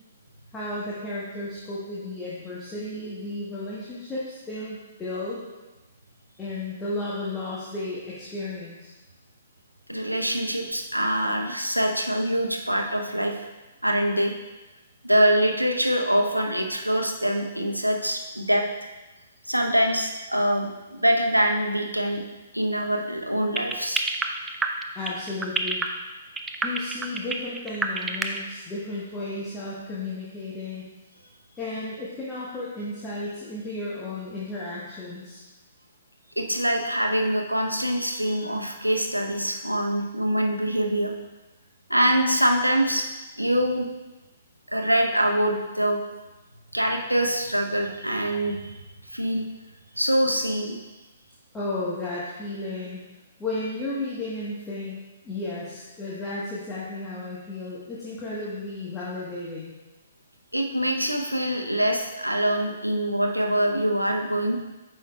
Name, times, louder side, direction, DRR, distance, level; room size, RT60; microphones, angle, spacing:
voice 1, 0.5-5.4 6.4-8.9 24.9-25.8 26.6-30.8 31.6-35.4 51.5-53.0 53.4-59.7, left 2 dB, 15° left, -8 dB, 1.1 m, -33 dB
voice 2, 9.9-13.5 13.8-14.3 15.0-18.9 19.5-22.2 22.5-24.0 36.4-41.1 41.9-43.1 43.4-43.9 44.7-46.0 46.7-48.7 49.1-49.5 50.0-50.8 60.5-64.6, equal, 90° right, 3 dB, 0.7 m, -24 dB
sound 1, 23.6-28.5, right 4 dB, 10° right, 0.4 m, -26 dB
8.6 x 5.5 x 2.2 m, 1.1 s
figure-of-eight pair, 120°, 0 cm